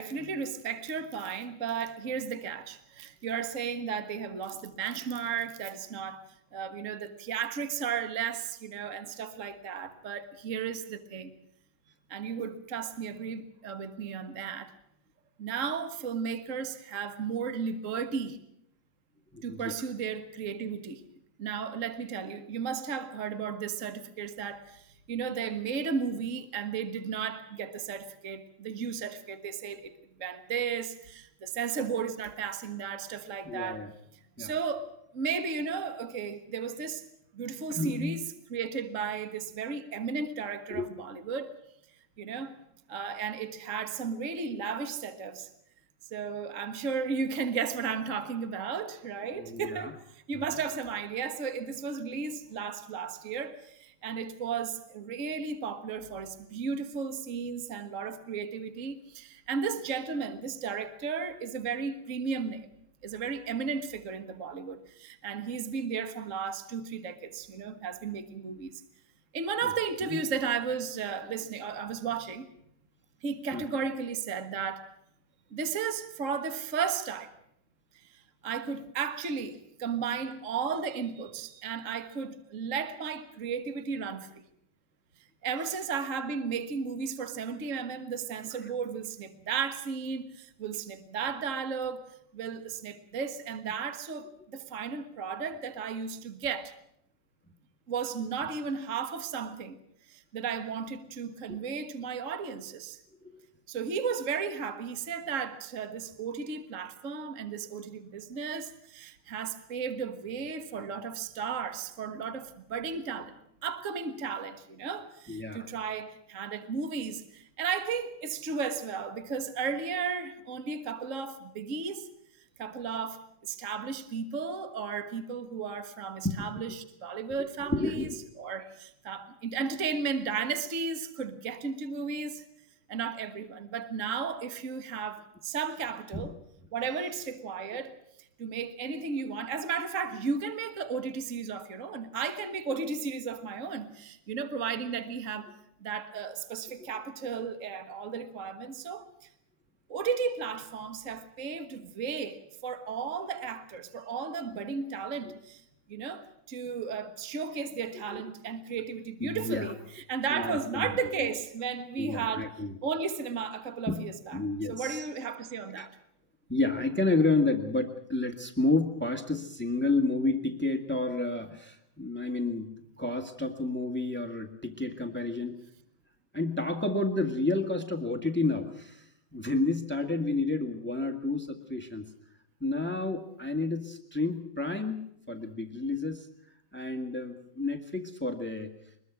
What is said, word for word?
definitely respect your point, but here's the catch. You are saying that they have lost the benchmark, that it's not, uh, you know, the theatrics are less, you know, and stuff like that. But here is the thing, and you would trust me, agree uh, with me on that. Now, filmmakers have more liberty to Yeah. pursue their creativity. Now, let me tell you, you must have heard about this certificates that, you know, they made a movie and they did not get the certificate, the U certificate. They said it went this, the censor board is not passing that, stuff like Yeah. that. Yeah. Yeah. So maybe, you know, okay, there was this beautiful series created by this very eminent director of Bollywood, you know, uh, and it had some really lavish setups. So I'm sure you can guess what I'm talking about, right? Yeah. You must have some idea. So it, this was released last last year, and it was really popular for its beautiful scenes and a lot of creativity. And this gentleman, this director, is a very premium name, is a very eminent figure in the Bollywood, and he's been there from last two three decades. You know, has been making movies. In one of the interviews that I was uh, listening, I I was watching, he categorically said that this is for the first time I could actually combine all the inputs and I could let my creativity run free. Ever since I have been making movies for seventy millimeters, the censor board will snip that scene, will snip that dialogue, will snip this and that. So the final product that I used to get was not even half of something that I wanted to convey to my audiences. So he was very happy. He said that uh, this O T T platform and this O T T business has paved a way for a lot of stars, for a lot of budding talent, upcoming talent, you know, to Yeah. try hand at movies. And I think it's true as well because earlier only a couple of biggies, couple of established people or people who are from established Bollywood families or fam- entertainment dynasties could get into movies and not everyone. But now, if you have some capital, whatever it's required to make anything you want, as a matter of fact, you can make an O T T series of your own. I can make O T T series of my own, you know, providing that we have that uh, specific capital and all the requirements. So O T T platforms have paved way for all the actors, for all the budding talent, you know, to uh, showcase their talent and creativity beautifully. Yeah. And that Yeah. was not the case when we had Definitely. only cinema a couple of years back. So, what do Yes. you have to say on that? Yeah, I can agree on that. But let's move past a single movie ticket or, uh, I mean, cost of a movie or ticket comparison and talk about the real cost of O T T now. When we started, we needed one or two subscriptions. Now I need a stream Prime for the big releases and uh, Netflix for the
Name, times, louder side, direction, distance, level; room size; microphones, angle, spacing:
voice 1, 0.0-6.2 6.5-11.3 12.1-14.7 15.4-18.4 19.4-21.0 21.4-29.9 30.2-33.8 34.4-37.0 37.3-41.5 42.2-42.6 42.9-45.5 46.1-62.7 63.0-68.7 69.3-72.5 73.2-74.9 75.5-77.3 77.9-84.4 85.4-92.0 92.3-96.7 97.9-99.8 100.1-103.0 103.7-122.1 122.6-132.4 132.9-136.4 136.7-138.0 138.4-145.5 145.8-149.1 149.9-155.6 155.9-162.5 162.8-164.4 164.7-166.0, right 6 dB, 45° right, 1.0 m, -34 dB
voice 2, 19.3-19.7 33.4-33.9 34.4-34.5 37.7-38.2 40.7-40.9 49.4-49.9 50.3-50.6 70.1-70.2 73.5-73.6 101.5-101.6 103.2-103.4 115.3-115.7 126.2-126.5 127.7-128.3 136.1-136.3 158.1-158.2 159.2-159.7 160.3-160.9 162.0-162.7 163.9-165.1 165.7-165.9 166.5-172.7 173.0-175.5 176.3-179.0 179.3-182.1 182.6-185.0 185.3-186.3 186.7-188.7, left 2 dB, 10° left, 0.7 m, -30 dB
23.0 x 21.5 x 6.2 m
omnidirectional pair, 3.6 m